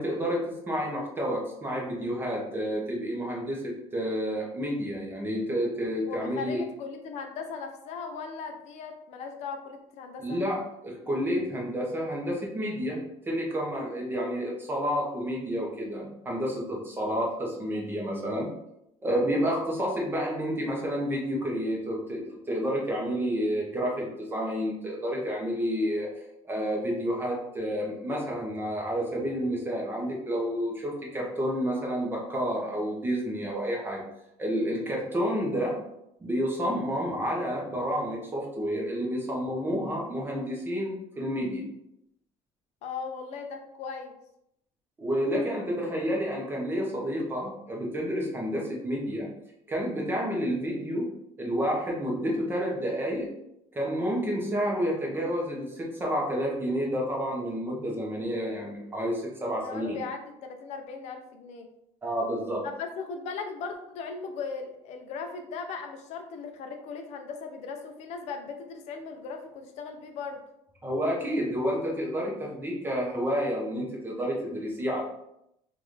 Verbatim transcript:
تقدري تصنعي محتوى، تصنعي فيديوهات، تبقي مهندسة ميديا، يعني تعملي خريجة كلية الهندسة نفسها ولا ديت مالهاش دعوة بكلية الهندسة؟ لا، كلية هندسة هندسة ميديا تيليكوم، يعني اتصالات وميديا وكده، هندسة اتصالات قسم ميديا مثلا. بيبقى اختصاصك بقى ان انت مثلا فيديو كرييتور، تقدري تعملي جرافيك ديزاين، تقدري تعملي فيديوهات. مثلا على سبيل المثال عندك لو شفتي كرتون مثلا بكار او ديزني او اي حاجه، الكرتون ده بيصمم على برامج سوفت وير اللي بيصمموها مهندسين في الميديا. اه والله ده كويس. ولكن أن تتخيلي أن كان لي صديقة بتدرس هندسة ميديا، كانت بتعمل الفيديو الواحد مدته ثلاث دقايق، كان ممكن سعره يتجاوز الست سبعة آلاف جنيه. ده طبعا من مدة زمنية يعني من حوالي ست سبع اه اللي سنين. بيعدي ال تلاتين أربعين ألف جنيه. اه بالظبط. طب بس خد بالك برضو علم جو- الجرافيك ده بقى مش شرط اللي خريج كلية هندسة بيدرسوا، في ناس بقى بتدرس علم الجرافيك وتشتغل بيه برضو. هو أكيد، هو أنت تقدري تاخديه كهواية وإن أنت تقدري تدرسيه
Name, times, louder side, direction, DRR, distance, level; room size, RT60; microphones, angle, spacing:
voice 1, 0.0-6.6 10.2-10.6 10.8-18.5 19.0-26.1 26.4-34.0 34.4-35.8 36.2-41.6 45.0-49.3 49.7-51.1 51.4-53.3 53.7-60.0 62.0-62.7 70.8-75.0, equal, 15° right, -2 dB, 0.9 m, -30 dB
voice 2, 6.1-10.4 42.8-44.1 59.6-61.7 62.6-70.4, left 5 dB, 60° left, 5 dB, 0.5 m, -38 dB
3.9 x 2.5 x 3.2 m, 0.80 s
cardioid pair, 150°, 13 cm